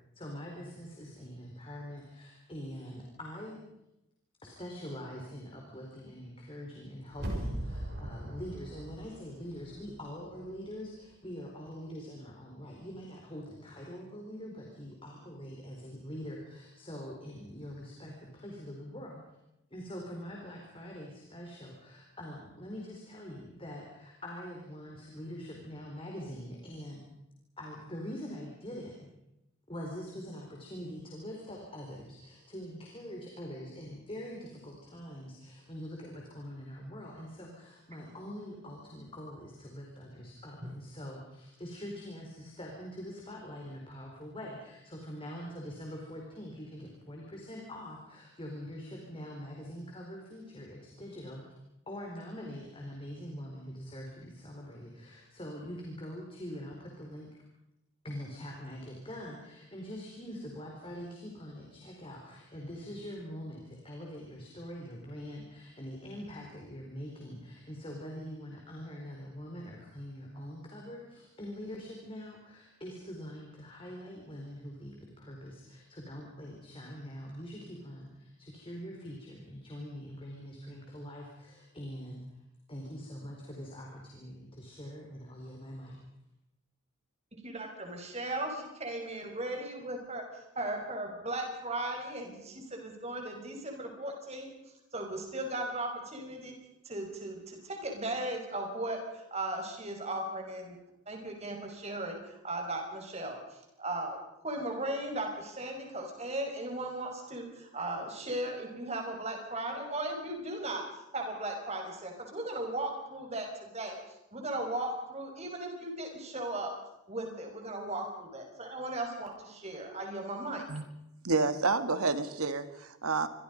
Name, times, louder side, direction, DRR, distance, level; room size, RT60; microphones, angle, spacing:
voice 1, 0.1-3.6 4.4-19.2 19.7-27.0 27.6-28.9 29.7-51.4 51.9-57.3 58.0-82.2 82.7-86.0, equal, 25° left, -1 dB, 4.4 m, -44 dB
sound 1, 7.1-10.1 10.4-10.5, right 1 dB, 50° right, 5.9 m, -39 dB
voice 2, 87.3-94.5 94.9-96.5 96.8-100.8 101.1-103.4 103.8-104.2 104.4-110.8 111.1-114.0 114.3-116.7 117.1-120.7, right 1 dB, 30° right, 3 dB, 5.7 m, -37 dB
voice 3, 121.2-123.3, right 3 dB, 85° right, 11 dB, 1.9 m, -29 dB
27.5 x 24.5 x 5.3 m, 0.87 s
head